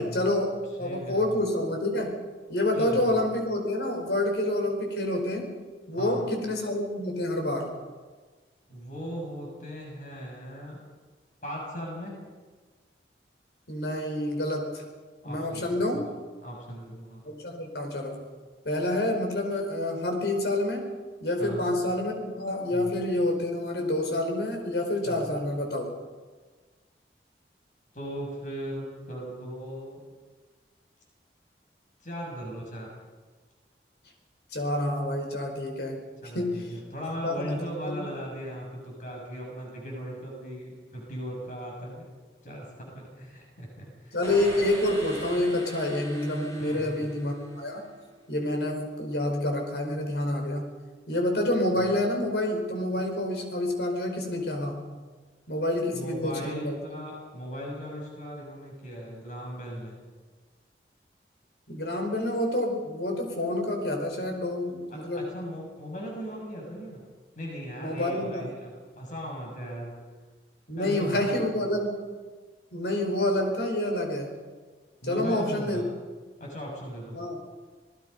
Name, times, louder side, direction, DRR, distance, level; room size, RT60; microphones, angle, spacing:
voice 1, 0.0-2.2 2.5-5.5 5.9-7.7 13.7-14.8 15.2-16.0 17.2-18.2 18.6-20.9 21.2-25.9 34.5-36.0 36.3-36.6 37.2-38.1 44.1-47.9 48.3-50.6 51.1-54.8 55.5-56.8 61.7-65.3 67.8-68.5 70.7-72.1 72.7-74.3 75.0-75.8 77.1-77.4, left 1 dB, 75° left, 2 dB, 5.0 m, -28 dB
voice 2, 0.8-1.3 2.7-3.1 5.9-6.3 8.7-10.8 11.4-12.2 15.2-16.0 16.4-17.2 21.4-21.7 22.7-22.9 25.0-25.3 27.9-30.1 32.0-32.9 36.2-42.1 42.4-44.2 46.6-47.1 51.8-51.9 55.9-60.0 64.9-67.0 67.3-70.0 70.8-71.7 75.0-75.9 76.4-77.3, equal, 45° left, -1 dB, 6.8 m, -38 dB
sound 1, 44.2-48.1, equal, 20° left, 4.8 m, -42 dB
27.5 x 19.5 x 5.5 m, 1.4 s
head